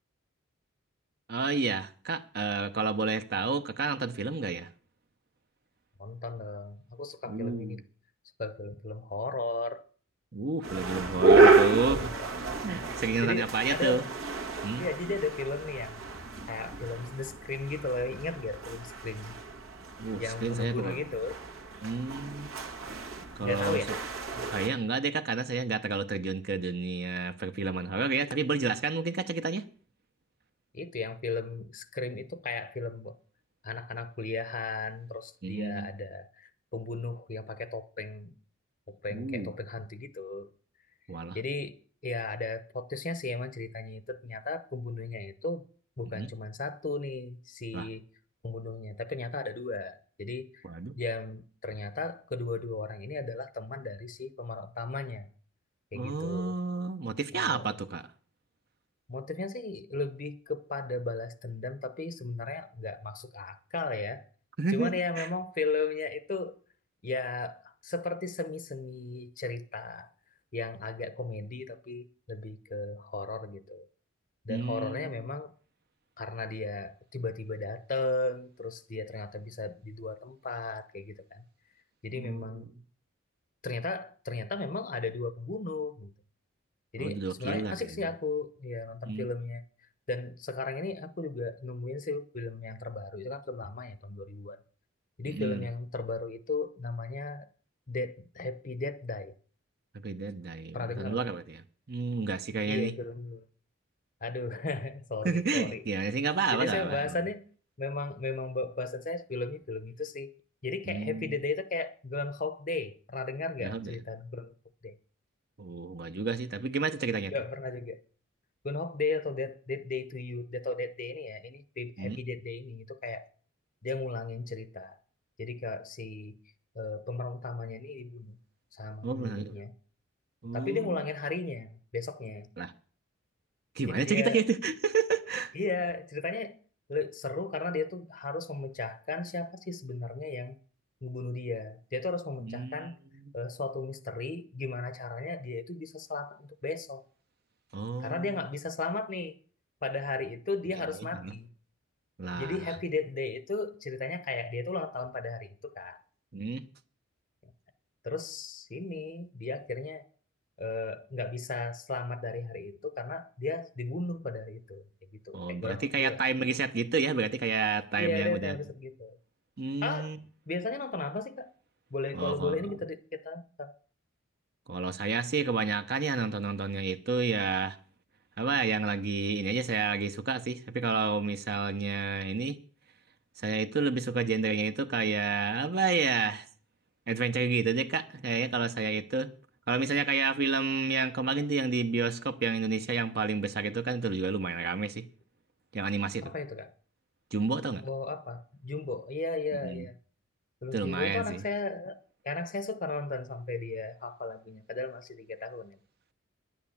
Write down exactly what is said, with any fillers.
Oh iya, Kak, eh, kalau boleh tahu, Kakak nonton film nggak ya? Nonton dong. Aku suka film ini. Uh, Suka film-film horor. uh, film-film horor tuh. Sering Jadi nonton apa aja ada, tuh? Hmm? ya jadi ada film nih yang kayak film The Scream gitu loh. Ingat gak film Scream? Uh, Yang screen saya bunuh-bunuh kurang. gitu. Hmm, Gak tahu kalau ya? su- kayaknya enggak deh Kak, karena saya nggak terlalu terjun ke dunia perfilman horor ya. Tapi boleh jelaskan mungkin Kak ceritanya? Itu yang film Scream itu kayak film anak-anak kuliahan. Terus dia Hmm. ada pembunuh yang pakai topeng, topeng kayak Uh, topeng hantu gitu. walah. Jadi ya ada plot twist-nya sih, emang ceritanya itu ternyata pembunuhnya itu bukan Hmm. cuma satu nih si Lah, pembunuhnya, tapi ternyata ada dua. Jadi waduh. yang ternyata kedua-dua orang ini adalah teman dari si pemeran utamanya kayak gitu. Oh, motifnya apa tuh Kak? Motifnya sih lebih kepada balas dendam, tapi sebenarnya nggak masuk akal ya. Cuman ya memang filmnya itu ya seperti semi-semi cerita yang agak komedi tapi lebih ke horor gitu. Dan horornya Hmm. memang karena dia tiba-tiba dateng, terus dia ternyata bisa di dua tempat kayak gitu kan. Jadi memang Oh, ternyata ternyata memang ada dua pembunuh gitu. Jadi oh, The Dog sebenarnya Killer asik sih ya. aku ya nonton Hmm. filmnya. Dan sekarang ini aku juga nemuin sih film yang terbaru. Itu kan film lama ya tahun dua ribuan-an. Jadi film Hmm. yang terbaru itu namanya Dead Happy Dead Die. Tapi Dead Die. Pernah Nonton dengar luar nggak? berarti ya? Hmm, enggak sih kayaknya Iya nih. film dulu. Aduh, sorry, sorry. Gimana sih nggak apa-apa Jadi nggak saya apa-apa. bahasannya memang memang bahasan saya filmnya film itu sih. Jadi kayak Happy Hmm, Dead Day itu kayak Groundhog Day. Pernah dengar nggak nggak deh. cerita Groundhog Day? Oh, nggak juga sih. Tapi gimana tuh ceritanya tuh? Nggak pernah juga. Groundhog Day atau Dead, Dead Day to You, atau Dead Day ini ya, ini Hmm? Happy Dead Day ini itu kayak dia ngulangin cerita. Jadi kayak si eh, pemeran utamanya ini dibunuh sama Oh, pernah itu. pembunuhnya. Tapi dia Oh, ngulangin harinya, besoknya. lah. Jadi Gimana dia, ceritanya itu? iya ceritanya seru karena dia tuh harus memecahkan siapa sih sebenarnya yang ngebunuh dia. Dia tuh harus memecahkan Hmm. eh, suatu misteri gimana caranya dia itu bisa selamat untuk besok. Karena dia Oh, nggak bisa selamat nih. Pada hari itu dia harus iya. mati. Jadi Lah. Happy Death Day itu ceritanya kayak dia tuh ulang tahun pada hari itu kan. Hmm. Terus ini dia akhirnya eh, nggak bisa selamat dari hari itu karena dia dibunuh pada hari itu. Kayak gitu. Oh, Kayak berarti Groundhog Day kayak lah. time reset gitu ya? Berarti kayak time Iya yang dia udah. time gitu. Ah, Hmm. biasanya nonton apa sih Kak? Boleh Oh, kalau boleh ini kita kalau kita kalau saya sih kebanyakan ya nonton-nontonnya itu ya apa ya, yang lagi ini aja saya lagi suka sih. Tapi kalau misalnya ini saya itu lebih suka genrenya itu kayak apa ya? Adventure gitu deh Kak. Kayaknya kalau saya itu kalau misalnya kayak film yang kemarin tuh yang di bioskop yang Indonesia yang paling besar itu kan itu juga lumayan rame sih. Yang animasi tuh. apa itu Kak? Jumbo tau nggak? Oh apa? Jumbo. Iya iya Mm-mm. iya. Film Itu Jumbo itu lumayan anak sih. saya anak saya suka nonton sampai dia hafal lagunya padahal masih tiga tahun ya.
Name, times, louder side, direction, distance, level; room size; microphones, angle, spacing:
voice 1, 1.3-4.7 7.3-7.8 10.3-12.1 12.6-14.0 14.6-14.8 20.0-21.1 21.8-22.5 23.4-23.8 24.3-29.7 35.4-35.9 39.1-39.5 41.1-41.4 46.1-46.3 47.7-47.9 50.6-51.0 55.9-58.0 64.6-64.9 65.2-65.3 74.5-75.2 82.1-82.6 87.0-88.1 89.1-89.3 95.2-95.6 100.0-101.6 101.9-102.9 105.2-107.2 110.9-111.3 113.6-113.9 115.6-117.3 122.0-122.2 129.0-129.6 130.4-131.0 132.6-132.7 133.8-135.5 142.4-142.9 147.7-148.3 151.2-151.3 152.2-152.6 156.3-156.6 165.3-168.6 169.6-170.2 172.1-172.6 174.7-177.8 178.4-182.6 183.4-186.4 187.1-189.3 189.7-195.0 195.7-196.2 197.3-197.8 199.6-199.9 200.7-201.4, right 4 dB, 50° right, 0.8 m, -30 dB
voice 2, 6.0-7.8 8.4-9.8 11.6-12.3 13.2-14.1 14.8-16.1 16.5-19.4 20.2-21.4 23.4-24.0 30.7-33.1 33.6-38.3 38.9-40.5 41.3-45.6 46.0-48.1 48.4-50.7 51.0-55.3 55.9-56.6 57.3-57.7 59.1-64.2 64.7-66.6 67.0-70.1 70.5-73.9 74.4-75.5 76.2-81.4 82.0-82.7 83.6-86.1 86.9-89.6 90.1-94.6 95.2-97.5 97.9-99.3 100.7-101.3 102.7-103.4 104.2-105.8 106.5-107.4 107.8-110.3 110.6-114.5 114.8-115.0 117.3-118.0 118.6-123.2 123.8-125.0 125.4-126.4 126.8-128.4 128.7-129.7 130.5-132.5 133.9-134.4 135.5-136.6 136.9-140.6 141.0-142.9 143.3-147.0 148.0-149.3 149.8-151.5 152.3-156.0 158.0-160.0 160.6-164.8 165.1-166.3 167.9-169.2 169.8-170.2 170.5-171.5 171.9-173.7 196.2-196.7 197.8-200.0 200.6-202.0 202.2-205.8, left 3 dB, 40° left, 0.7 m, -35 dB
sound 1, 10.6-24.7, right 3 dB, 80° right, 1.7 m, -29 dB
10.5 x 8.9 x 7.3 m
head